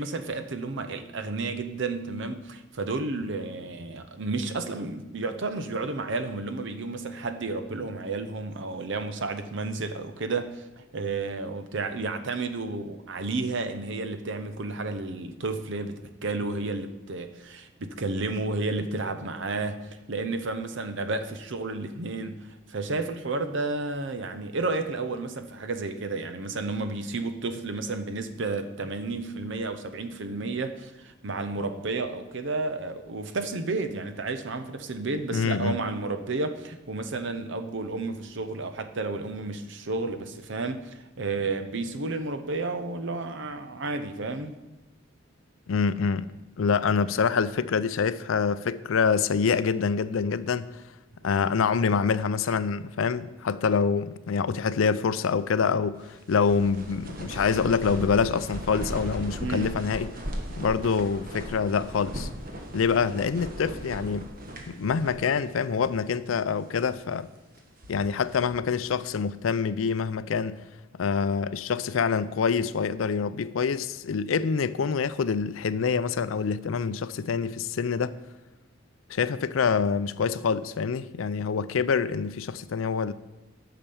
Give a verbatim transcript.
مثلا فئات اللي هم الاغنياء جدا، تمام. فدول آه، مش اصلا بيعتبر مش بيقعدوا مع عيالهم، اللي هم بيجيبوا مثلا حد يربي لهم عيالهم او اللي هي مساعده منزل او كده. آه، وبتاع يعتمدوا عليها ان هي اللي بتعمل كل حاجه للطفل، هي بتاكله، هي اللي بت بتكلمه، هي اللي بتلعب معاه، لان فاهم مثلا اباء في الشغل الاثنين. فشايف الحوار ده، يعني ايه رايك الاول مثلا في حاجه زي كده؟ يعني مثلا ان هم بيسيبوا الطفل مثلا بنسبه ثمانين في المية او سبعين في المية مع المربيه او كده، آه، وفي نفس البيت، يعني انت عايش معاهم في نفس البيت بس لا هو مع امم المربيه، ومثلا الاب والام في الشغل، او حتى لو الام مش في الشغل بس فاهم، آه، بيسيبوه للمربيه واللي هو عادي، فاهم. امم لا، انا بصراحه الفكره دي شايفها فكره سيئه جدا جدا جدا. آه، انا عمري ما اعملها مثلا، فاهم؟ حتى لو يعني اتيحت لي الفرصه او كده، او لو م- مش عايز اقول لك لو ببلاش اصلا خالص، او لو مش مكلفه نهائي، برضو فكره لا خالص. ليه بقى؟ لان الطفل يعني مهما كان، فاهم، هو ابنك انت او كده. ف يعني حتى مهما كان الشخص مهتم بيه، مهما كان آه الشخص فعلا كويس ويقدر يربيه كويس، الابن يكون وياخد الحنية مثلا او الاهتمام من شخص تاني في السن ده، شايفها فكرة مش كويسة خالص. فاهمني؟ يعني هو كبر ان في شخص تاني هو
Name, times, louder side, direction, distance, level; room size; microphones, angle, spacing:
voice 1, 0.0-10.7 10.9-44.5 59.4-59.8, right 3 dB, 65° right, 0.8 m, -32 dB
voice 2, 35.3-35.8 45.7-46.3 46.6-50.7 51.2-60.1 60.6-62.3 62.7-64.3 64.7-67.3 67.9-70.6 71.0-78.2 79.1-83.1, left 5 dB, 85° left, 0.4 m, -26 dB
sound 1, 56.0-65.5 65.8-65.9 66.5-67.0 67.5-68.6, equal, 45° right, 1.4 m, -38 dB
8.7 x 5.9 x 6.9 m
head